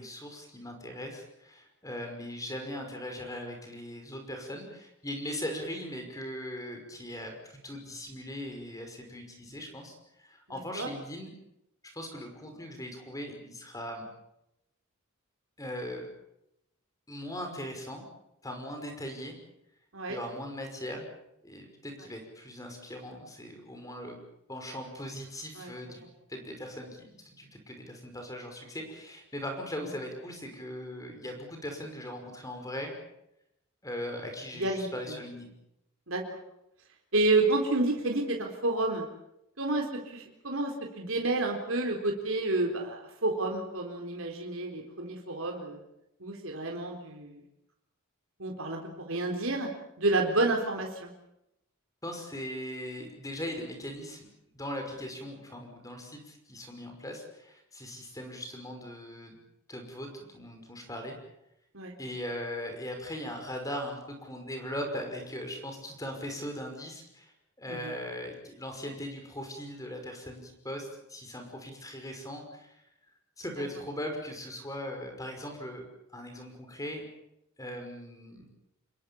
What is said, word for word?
sources qui m'intéressent, heu, mais jamais interagirai avec les autres personnes. Il y a une messagerie, mais que qui est, heu, plutôt dissimulée et assez peu utilisée, je pense. En revanche, D'accord. LinkedIn, je pense que le contenu que je vais y trouver, il sera heu, moins intéressant, enfin moins détaillé. Il y Ouais. aura moins de matière et peut-être qu'il va Ouais. être plus inspirant. C'est au moins le penchant positif, Ouais. heu, du fait des personnes qui du fait que des personnes partagent leur succès. Mais par contre, là où ça va être cool, c'est qu'il y a beaucoup de personnes que j'ai rencontrées en vrai, heu, à qui j'ai Via juste parlé LinkedIn. sur LinkedIn. D'accord. Et heu, quand tu me dis que Reddit est un forum, comment est-ce que tu f comment est-ce que tu démêles un peu le côté, heu, bah, forum comme on imaginait les premiers forums, heu, où c'est vraiment du où on parle un peu pour rien dire, de la bonne information? Je pense c'est déjà, il y a des mécanismes dans l'application, enfin ou dans le site qui sont mis en place. Ces systèmes justement de d'upvote dont dont je parlais Ouais. et heu et après il y a un radar un peu qu'on développe avec, heu, je pense tout un faisceau d'indices, Mmh mh. heu, q l'ancienneté du profil de la personne qui poste. Si c'est un profil très récent, ça peut être D'accord. probable que ce soit, heu, par exemple, heu, un exemple concret, hem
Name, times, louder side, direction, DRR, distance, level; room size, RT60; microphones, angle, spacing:
voice 1, 0.0-7.4 7.6-11.3 11.9-14.1 15.6-16.1 17.1-18.0 18.4-19.4 20.1-21.1 21.4-24.2 24.5-32.9 33.8-35.6 52.0-54.3 54.5-59.4 59.7-61.2 62.0-72.8 73.4-77.0 77.6-78.5, equal, 15° left, 4 dB, 5.7 m, -39 dB
voice 2, 36.1-36.4 37.1-39.1 39.6-45.8 46.2-47.4 48.4-49.7 50.0-51.1 61.7-61.9 67.7-67.9, right 2 dB, 70° right, 1 dB, 4.2 m, -30 dB
28.0 x 22.0 x 7.3 m, 0.83 s
head